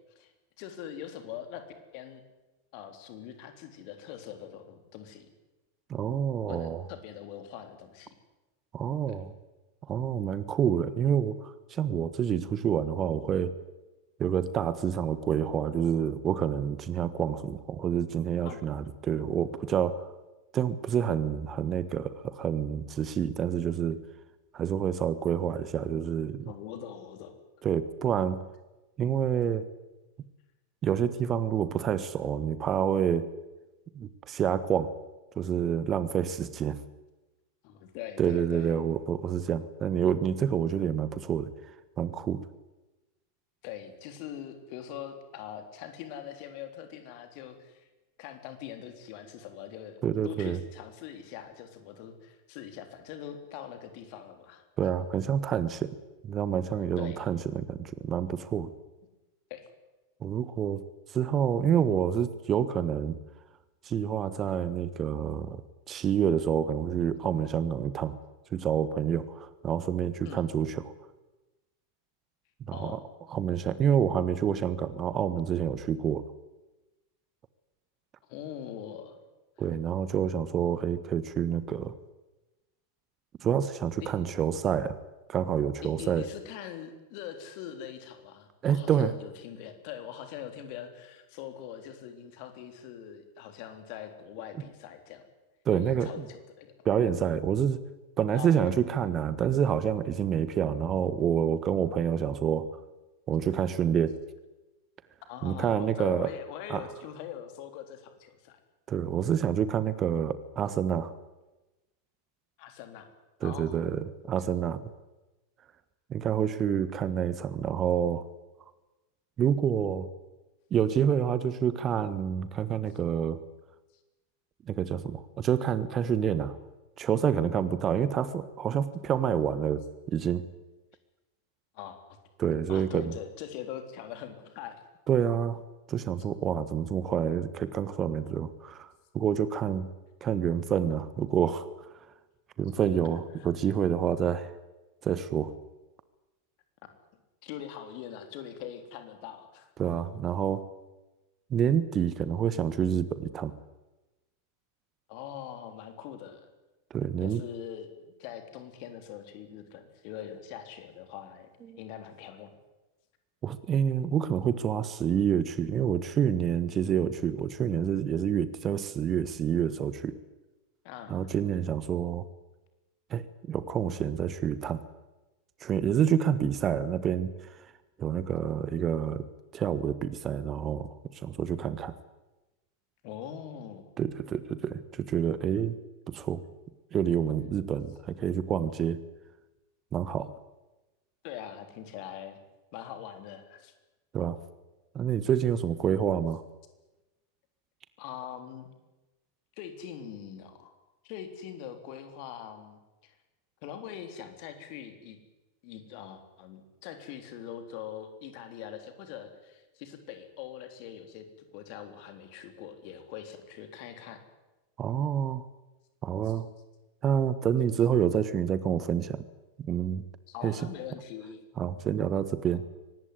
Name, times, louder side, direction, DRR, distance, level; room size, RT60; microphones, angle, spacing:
voice 1, 0.2-1.6 1.9-2.2 2.7-5.3 6.5-8.1 18.4-18.7 26.4-27.4 37.6-38.7 43.6-47.9 48.2-50.0 50.2-54.6 57.0-57.2 59.5-59.6 70.2-70.5 72.7-73.1 78.3-79.2 84.0-84.1 85.8-95.2 95.7-96.7 98.3-98.6 105.3-108.6 112.6-113.1 113.4-113.8 131.7-132.2 132.7-134.8 142.8-142.9 147.4-149.7 155.1-156.5 157.2-161.5 161.8-162.5 170.8-171.3 183.0-183.9 191.2-192.4 192.7-193.7 198.0-198.7 199.6-200.7 201.0-203.1 203.6-205.2 205.6-211.3 211.5-214.2 216.2-216.3 220.3-221.4, left 9 dB, 45° left, 7 dB, 3.5 m, -42 dB
voice 2, 5.9-6.8 8.7-9.3 9.9-13.5 14.2-20.1 20.5-24.0 24.5-26.5 27.6-28.4 29.0-29.7 30.8-33.3 33.9-34.9 35.4-36.8 38.2-41.5 42.0-42.5 50.0-50.6 54.8-55.9 56.2-58.7 60.2-60.8 61.1-63.2 63.8-68.2 68.5-70.9 72.7-73.0 73.3-76.2 79.6-81.9 83.4-85.0 85.3-86.3 88.6-89.1 95.6-96.3 96.8-97.8 98.2-102.7 103.3-104.2 105.4-106.3 106.7-106.8 108.9-111.1 113.4-114.8 116.1-118.3 119.4-120.1 120.7-123.4 124.7-126.6 127.0-130.5 132.4-133.1 135.1-135.6 135.9-139.9 140.2-141.7 142.6-144.5 145.0-145.5 149.8-150.7 151.5-153.5 156.9-157.4 161.7-161.8 163.4-170.1 171.1-172.3 173.1-174.8 175.6-177.6 178.0-179.2 179.5-181.9 184.0-185.8 186.1-186.4 186.9-189.0 189.9-190.3 194.1-194.4 194.9-196.4 214.8-215.4 216.0-216.5 217.0-219.2 219.6-220.0 220.4-220.6 221.6-222.7, right 8 dB, 25° right, 14 dB, 1.4 m, -28 dB
23.5 x 19.0 x 9.7 m, 1.1 s
figure-of-eight pair, 90°, 0 cm